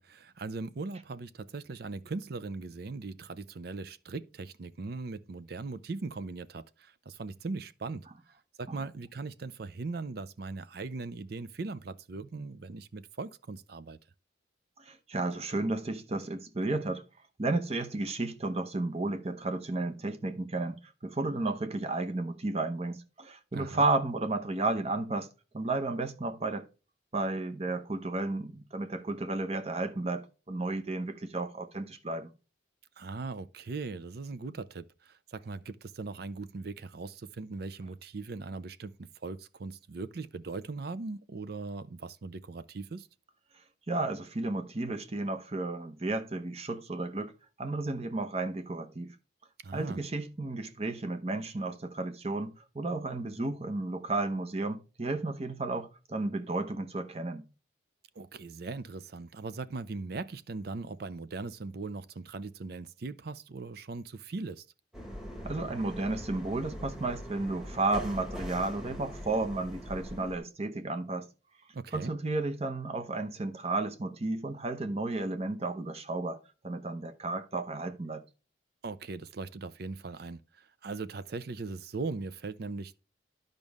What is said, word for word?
Also im Urlaub habe ich tatsächlich eine Künstlerin gesehen, die traditionelle Stricktechniken mit modernen Motiven kombiniert hat. Das fand ich ziemlich spannend. Sag mal, wie kann ich denn verhindern, dass meine eigenen Ideen fehl am Platz wirken, wenn ich mit Volkskunst arbeite? Ja, also schön, dass dich das inspiriert hat. Lerne zuerst die Geschichte und auch Symbolik der traditionellen Techniken kennen, bevor du dann auch wirklich eigene Motive einbringst. Wenn du Aha. Farben oder Materialien anpasst, dann bleibe am besten auch bei der, bei der kulturellen, damit der kulturelle Wert erhalten bleibt und neue Ideen wirklich auch authentisch bleiben. Ah, okay, das ist ein guter Tipp. Sag mal, gibt es denn auch einen guten Weg herauszufinden, welche Motive in einer bestimmten Volkskunst wirklich Bedeutung haben oder was nur dekorativ ist? Ja, also viele Motive stehen auch für Werte wie Schutz oder Glück, andere sind eben auch rein dekorativ. Alte Ah. Geschichten, Gespräche mit Menschen aus der Tradition oder auch ein Besuch im lokalen Museum, die helfen auf jeden Fall auch, dann Bedeutungen zu erkennen. Okay, sehr interessant. Aber sag mal, wie merke ich denn dann, ob ein modernes Symbol noch zum traditionellen Stil passt oder schon zu viel ist? Also ein modernes Symbol, das passt meist, wenn du Farben, Material oder eben auch Formen an die traditionelle Ästhetik anpasst. Okay. Konzentriere dich dann auf ein zentrales Motiv und halte neue Elemente auch überschaubar, damit dann der Charakter auch erhalten bleibt. Okay, das leuchtet auf jeden Fall ein. Also tatsächlich ist es so, mir fällt nämlich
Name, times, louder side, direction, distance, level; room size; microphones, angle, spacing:
voice 1, 0.0-8.1 8.6-14.0 23.5-23.9 33.0-43.1 49.6-50.0 58.2-64.7 71.7-72.1 78.8-83.0, right 3 dB, 55° right, 0.5 m, -39 dB
voice 2, 14.9-17.0 17.4-25.3 25.5-26.7 27.1-32.3 43.9-47.3 47.6-49.2 49.7-57.4 65.4-71.3 71.9-78.2, right 2 dB, 30° right, 0.8 m, -33 dB
sound 1, 64.9-70.4, equal, ahead, 1.5 m, -42 dB
10.5 x 5.3 x 3.5 m
head